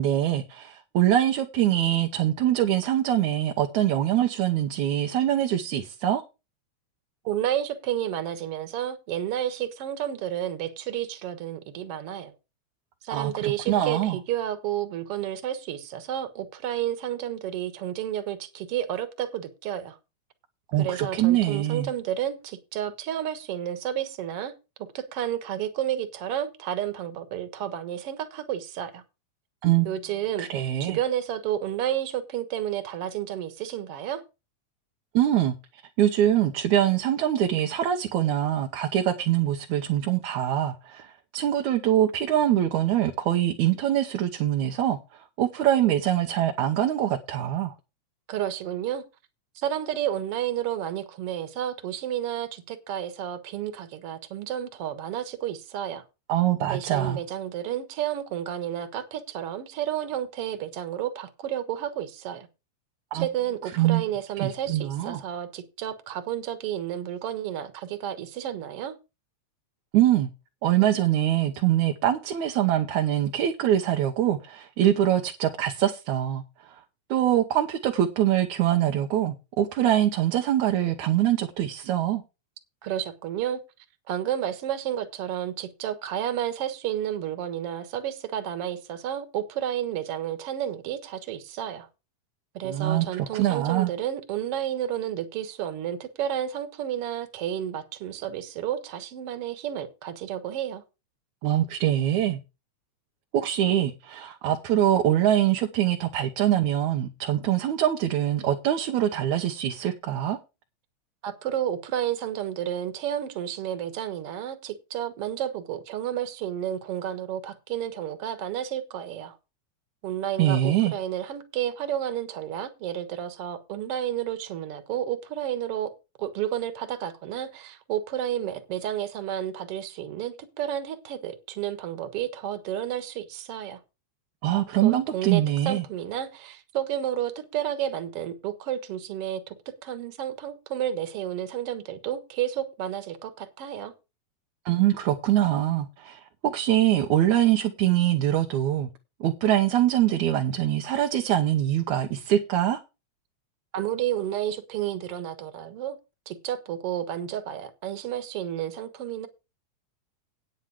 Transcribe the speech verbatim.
네, 온라인 쇼핑이 전통적인 상점에 어떤 영향을 주었는지 설명해 줄 수 있어? 온라인 쇼핑이 많아지면서 옛날식 상점들은 매출이 줄어드는 일이 많아요. 아, 사람들이 쉽게 그렇구나. 비교하고 물건을 살 수 있어서 오프라인 상점들이 경쟁력을 지키기 어렵다고 느껴요. 어, 그래서 전통 그렇겠네. 상점들은 직접 체험할 수 있는 서비스나 독특한 가게 꾸미기처럼 다른 방법을 더 많이 생각하고 있어요. 음, 요즘 그래. 주변에서도 온라인 쇼핑 때문에 달라진 점이 있으신가요? 음, 요즘 주변 상점들이 사라지거나 가게가 비는 모습을 종종 봐. 친구들도 필요한 물건을 거의 인터넷으로 주문해서 오프라인 매장을 잘 안 가는 것 같아. 그러시군요. 사람들이 온라인으로 많이 구매해서 도심이나 주택가에서 빈 가게가 점점 더 많아지고 있어요. 어, 대신 맞아. 매장들은 체험 공간이나 카페처럼 새로운 형태의 매장으로 바꾸려고 하고 있어요. 아, 최근 그런 게 오프라인에서만 살 수 있구나. 있어서 직접 가본 적이 있는 물건이나 가게가 있으셨나요? 음, 얼마 전에 동네 빵집에서만 파는 케이크를 사려고 일부러 직접 갔었어. 또 컴퓨터 부품을 교환하려고 오프라인 전자상가를 방문한 적도 있어. 그러셨군요. 방금 말씀하신 것처럼 직접 가야만 살 수 있는 물건이나 서비스가 남아 있어서 오프라인 매장을 찾는 일이 자주 있어요. 그래서 아, 전통 그렇구나. 상점들은 온라인으로는 느낄 수 없는 특별한 상품이나 개인 맞춤 서비스로 자신만의 힘을 가지려고 해요. 아, 그래. 혹시 앞으로 온라인 쇼핑이 더 발전하면 전통 상점들은 어떤 식으로 달라질 수 있을까? 앞으로 오프라인 상점들은 체험 중심의 매장이나 직접 만져보고 경험할 수 있는 공간으로 바뀌는 경우가 많아질 거예요. 온라인과 네. 오프라인을 함께 활용하는 전략, 예를 들어서 온라인으로 주문하고 오프라인으로 오- 물건을 받아가거나 오프라인 매, 매장에서만 받을 수 있는 특별한 혜택을 주는 방법이 더 늘어날 수 있어요. 아, 그런 또 방법도 동네 있네. 특산품이나 소규모로 특별하게 만든 로컬 중심의 독특한 상, 상품을 내세우는 상점들도 계속 많아질 것 같아요. 음, 그렇구나. 혹시 온라인 쇼핑이 늘어도 오프라인 상점들이 완전히 사라지지 않은 이유가 있을까? 아무리 온라인 쇼핑이 늘어나더라도 직접 보고 만져봐야 안심할 수 있는 상품이나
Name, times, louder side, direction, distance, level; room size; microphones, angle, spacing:
voice 1, 0.0-6.2 13.1-14.2 20.7-21.9 29.6-29.9 30.4-31.0 35.1-35.6 36.0-41.1 41.3-45.0 45.4-47.8 56.3-57.2 63.1-63.3 63.7-64.0 64.4-65.2 69.9-70.3 70.6-76.8 77.1-82.2 92.6-93.9 101.4-102.4 103.3-110.4 120.4-120.9 134.4-135.8 144.7-148.9 149.2-152.8, right 12 dB, 80° right, 2.5 m, -24 dB
voice 2, 7.2-12.3 13.0-20.0 20.8-24.5 24.9-29.0 29.9-30.5 30.8-34.2 48.3-49.0 49.6-56.0 56.7-62.5 63.1-69.0 82.8-83.6 84.1-91.9 92.5-100.8 111.2-119.4 120.0-125.9 126.2-133.8 134.8-139.6 139.8-143.9 153.7-156.0 156.3-159.3, right 11 dB, 55° right, 2.2 m, -31 dB
9.7 x 9.1 x 4.7 m
omnidirectional pair, 3.3 m